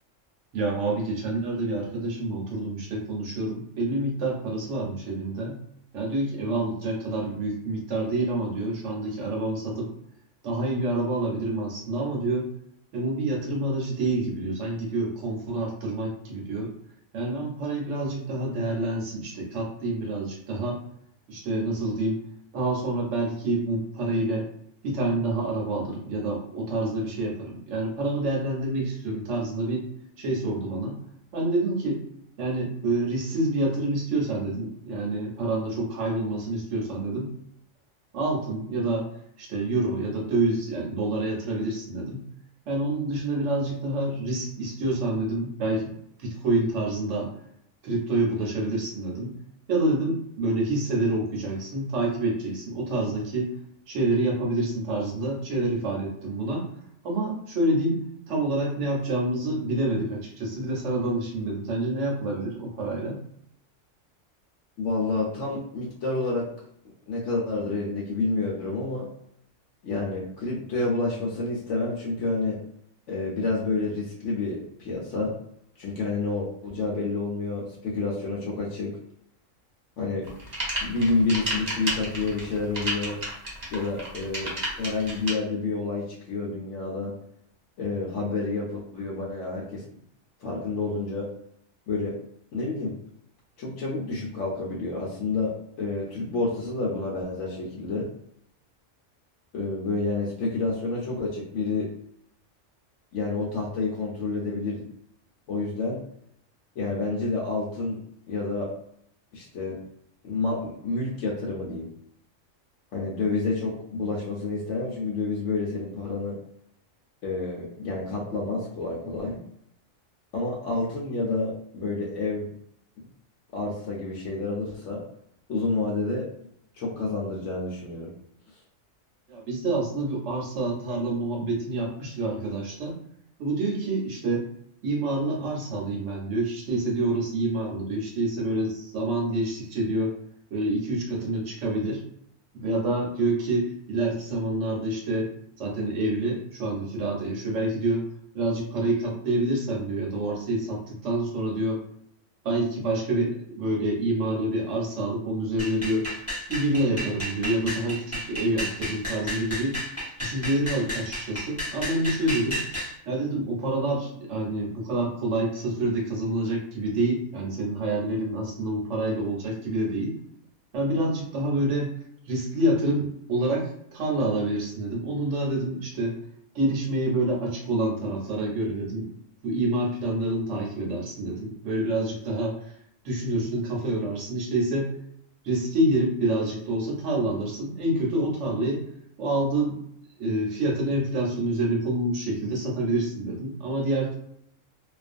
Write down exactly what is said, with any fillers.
Ya abi geçenlerde bir arkadaşımla oturdum işte konuşuyorum. Belli bir miktar parası varmış elinde. Ya diyor ki eve alacak kadar büyük bir miktar değil ama diyor şu andaki arabamı satıp daha iyi bir araba alabilirim aslında ama diyor ya bu bir yatırım aracı değil gibi diyor. Sanki diyor konforu arttırmak gibi diyor. Yani ben parayı birazcık daha değerlensin işte katlayayım birazcık daha işte nasıl diyeyim daha sonra belki bu parayla bir tane daha araba alırım ya da o tarzda bir şey yaparım. Yani paramı değerlendirmek istiyorum tarzında bir şey sordu bana. Ben dedim ki yani böyle risksiz bir yatırım istiyorsan dedim. Yani paran da çok kaybolmasını istiyorsan dedim. Altın ya da işte euro ya da döviz yani dolara yatırabilirsin dedim. Yani onun dışında birazcık daha risk istiyorsan dedim. Belki Bitcoin tarzında kriptoya bulaşabilirsin dedim. Ya da dedim böyle hisseleri okuyacaksın, takip edeceksin. O tarzdaki şeyleri yapabilirsin tarzında şeyler ifade ettim buna. Ama şöyle diyeyim tam olarak ne yapacağımızı bilemedik açıkçası. Bir de sana danışayım dedim. Sence ne yapılabilir o parayla? Vallahi tam miktar olarak ne kadardır elindeki bilmiyorum ama yani kriptoya bulaşmasını istemem çünkü hani e, biraz böyle riskli bir piyasa. Çünkü hani ne olacağı belli olmuyor. Spekülasyona çok açık. Hani bir gün birisi bir şey takıyor, bir şeyler oluyor. Ya da e, herhangi bir yerde bir olay çıkıyor dünyada. E, haberi yapılıyor bana ya herkes farkında olunca böyle ne bileyim çok çabuk düşüp kalkabiliyor. Aslında e, Türk borsası da buna benzer şekilde. E, böyle yani spekülasyona çok açık. Biri yani o tahtayı kontrol edebilir. O yüzden yani bence de altın ya da işte ma- mülk yatırımı diyeyim. Hani dövize çok bulaşmasını istemem çünkü döviz böyle senin paranı e, yani katlamaz kolay kolay. Ama altın ya da böyle ev, arsa gibi şeyler alırsa uzun vadede çok kazandıracağını düşünüyorum. Ya biz de aslında bir arsa tarla muhabbetini yapmıştık arkadaşlar. Bu diyor ki işte imarlı arsa alayım ben diyor. Hiç değilse diyor orası imarlı diyor. Hiç değilse böyle zaman geçtikçe diyor böyle iki üç katına çıkabilir. Veya da diyor ki ileriki zamanlarda işte zaten evli şu anda kirada yaşıyor. Belki diyor birazcık parayı katlayabilirsem diyor ya da o arsayı sattıktan sonra diyor belki başka bir böyle imarlı bir arsa alıp onun üzerine diyor bir villa yaparım diyor ya da daha küçük bir ev yaparım tarzı gibi düşünceleri var açıkçası. Ama ben de şöyle dedim. Ya dedim o paralar yani bu kadar kolay kısa sürede kazanılacak gibi değil. Yani senin hayallerin aslında bu parayla olacak gibi de değil. Yani birazcık daha böyle riskli yatırım olarak tarla alabilirsin dedim. Onu da dedim işte gelişmeye böyle açık olan taraflara göre dedim. Bu imar planlarını takip edersin dedim. Böyle birazcık daha düşünürsün, kafa yorarsın. İşte ise riske girip birazcık da olsa tarla alırsın. En kötü o tarlayı o aldığın e, fiyatın enflasyonun üzerine konulmuş şekilde satabilirsin dedim. Ama diğer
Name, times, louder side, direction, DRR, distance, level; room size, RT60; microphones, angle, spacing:
voice 1, 0.5-5.6 5.9-9.9 10.4-12.5 12.9-16.7 17.1-20.8 21.3-22.2 22.5-24.5 24.8-29.9 30.2-31.0 31.3-32.0 32.4-37.3 38.1-39.1 39.4-42.2 42.7-45.9 46.2-47.3 47.8-49.3 49.7-53.5 53.9-56.7 57.0-63.2 129.3-133.0 133.4-134.5 134.8-140.2 140.5-142.0 142.5-145.3 145.6-148.1 148.3-151.8 152.4-156.1 156.5-159.8 160.2-162.6 163.0-170.1 170.7-171.9 172.3-176.2 176.5-179.1 179.4-182.7 183.0-184.9 185.4-188.8 189.2-189.8 190.2-194.2, right 2 dB, 70° right, -1 dB, 1.0 m, -27 dB
voice 2, 64.8-66.5 67.1-69.1 69.8-72.6 73.1-75.3 75.8-79.0 80.0-80.3 80.8-83.2 83.7-87.1 87.8-89.9 90.4-91.3 91.9-92.2 92.5-93.0 93.6-95.5 95.8-98.1 99.5-101.9 103.1-104.8 105.5-106.0 106.8-108.0 108.3-108.7 109.3-109.8 110.2-111.9 112.9-116.3 117.2-119.4 120.3-122.5 123.0-123.1 123.5-125.0 125.5-126.3 126.7-128.1, left 3 dB, 70° left, -4 dB, 0.9 m, -29 dB
sound 1, 80.2-85.3, right 1 dB, 35° right, 0.8 m, -31 dB
sound 2, 155.6-162.9, equal, 15° left, 0.7 m, -33 dB
2.4 x 2.3 x 2.5 m, 0.71 s
omnidirectional pair, 1.3 m